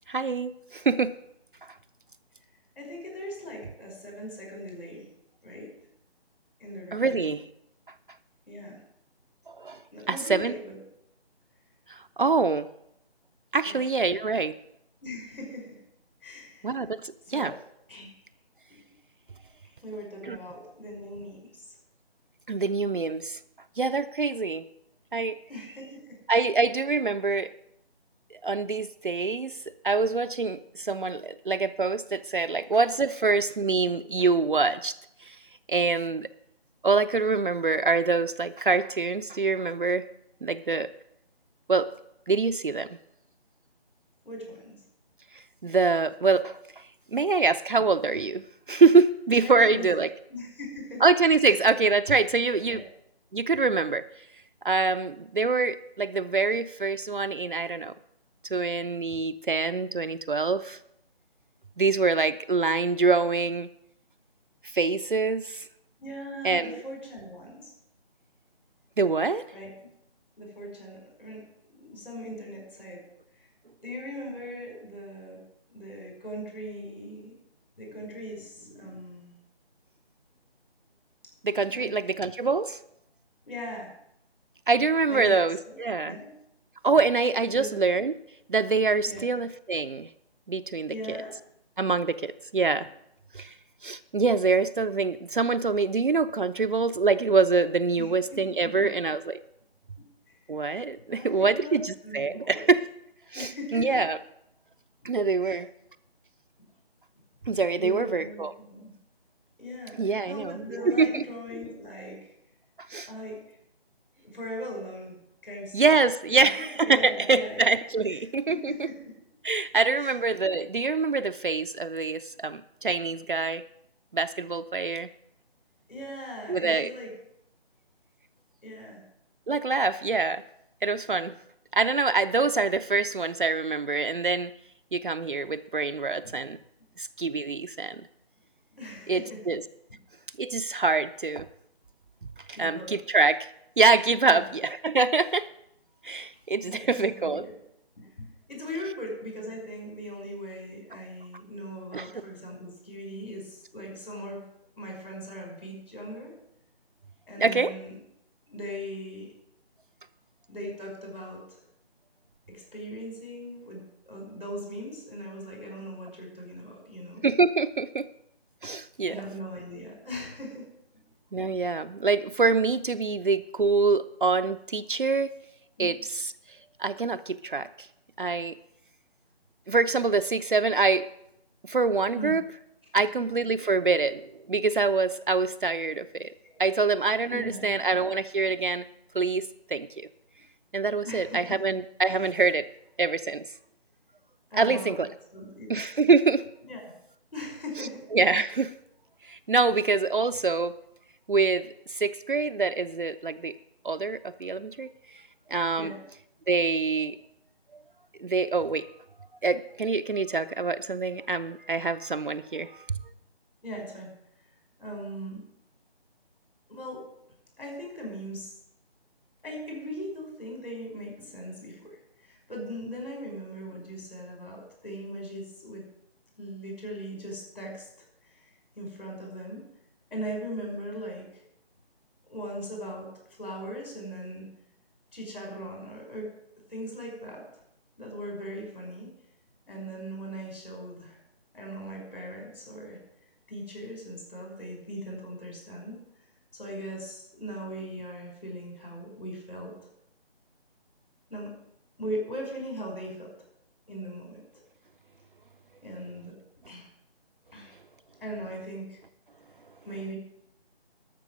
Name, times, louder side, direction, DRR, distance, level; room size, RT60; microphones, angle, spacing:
voice 1, 0.1-1.1 6.9-7.4 9.6-9.8 10.1-10.5 11.9-12.7 13.5-14.6 16.6-17.5 20.2-20.4 22.5-23.4 23.8-24.7 25.1-25.4 26.3-27.5 28.3-29.6 29.8-35.0 35.2-35.4 35.7-36.3 36.8-40.1 40.4-40.9 41.7-41.9 42.3-42.9 45.6-46.8 47.1-50.1 51.0-52.8 53.3-54.0 54.6-57.9 58.5-60.8 61.8-63.7 64.6-65.7 66.4-66.7 69.0-69.4 81.4-82.8 84.7-86.2 86.8-88.1 88.5-90.1 90.5-91.2 91.8-92.9 93.3-93.5 93.8-99.4 100.5-102.8 103.3-104.2 105.0-105.7 107.5-108.5 110.0-110.6 110.9-111.2 112.9-113.1 115.7-118.9 119.4-123.6 124.1-125.1 126.5-126.9 129.5-130.4 130.8-131.4 131.7-134.5 134.9-136.6 137.0-138.0 139.1-139.2 139.5-139.6 140.4-141.5 142.5-143.5 143.8-145.5 146.0-147.5 151.9-152.1 157.4-157.7 167.2-168.1 168.6-169.2 171.3-175.3 175.8-176.3 176.8-177.9 178.2-178.5 179.7-181.1 181.6-182.4 182.9-186.3 186.6-188.9 189.1-190.1 190.7-192.7 193.0-193.5 194.6-195.1 195.7-196.4 197.8-198.7 199.3-200.7 201.3-203.5 203.8-204.9 205.5-205.9 206.5-207.2 208.2-208.9 209.4-213.0, right 4 dB, 55° right, 11 dB, 0.5 m, -25 dB
voice 2, 2.8-5.1 5.4-5.7 6.6-7.3 8.5-8.8 9.9-10.8 13.6-13.8 15.0-15.8 16.2-16.7 17.2-17.5 17.9-18.1 19.8-21.8 25.5-26.2 34.0-34.1 44.2-44.8 49.4-49.9 50.3-51.0 51.5-51.6 52.6-52.8 66.0-67.7 69.5-69.9 70.4-71.4 71.8-73.0 73.8-75.4 75.7-77.4 77.8-79.3 81.7-81.9 83.5-83.9 85.1-86.3 87.5-87.8 89.0-89.3 90.9-91.3 97.9-98.7 101.1-102.6 103.3-104.0 105.4-105.6 107.7-108.4 108.7-108.9 109.6-112.3 113.1-113.4 114.3-115.2 115.4-115.9 116.3-117.7 118.1-118.2 118.5-119.1 120.0-120.1 125.9-127.1 128.6-129.0 136.2-136.3 138.8-139.4 142.5-142.9 144.2-144.5 146.6-147.5 148.0-154.4 154.8-156.3 157.3-158.0 158.5-159.3 160.5-161.6 162.5-167.2 169.1-170.7 175.8-175.9 182.1-182.3 186.4-186.6 187.3-188.1 191.0-191.5 194.5-195.0 195.3-195.7 196.7-196.8 197.3-198.1 205.8-206.0 213.6-214.1 214.8-215.4 216.7-217.0 217.6-218.5 219.4-225.8 226.4-227.9 228.3-228.4 228.8-229.6 230.1-231.4 232.3-233.1 233.4-234.5 235.1-236.3 236.7-237.4 238.0-239.1 239.7-241.2 241.5-243.0 243.5-246.0 246.5-249.7 251.3-251.5 252.0-253.3 253.9-254.4 255.8-256.4 256.7-256.9 257.5-257.8 258.2-259.0 259.9-260.2, equal, 60° left, 0 dB, 5.7 m, -39 dB
12.5 x 6.1 x 7.8 m, 0.77 s
figure-of-eight pair, 160°, 31 cm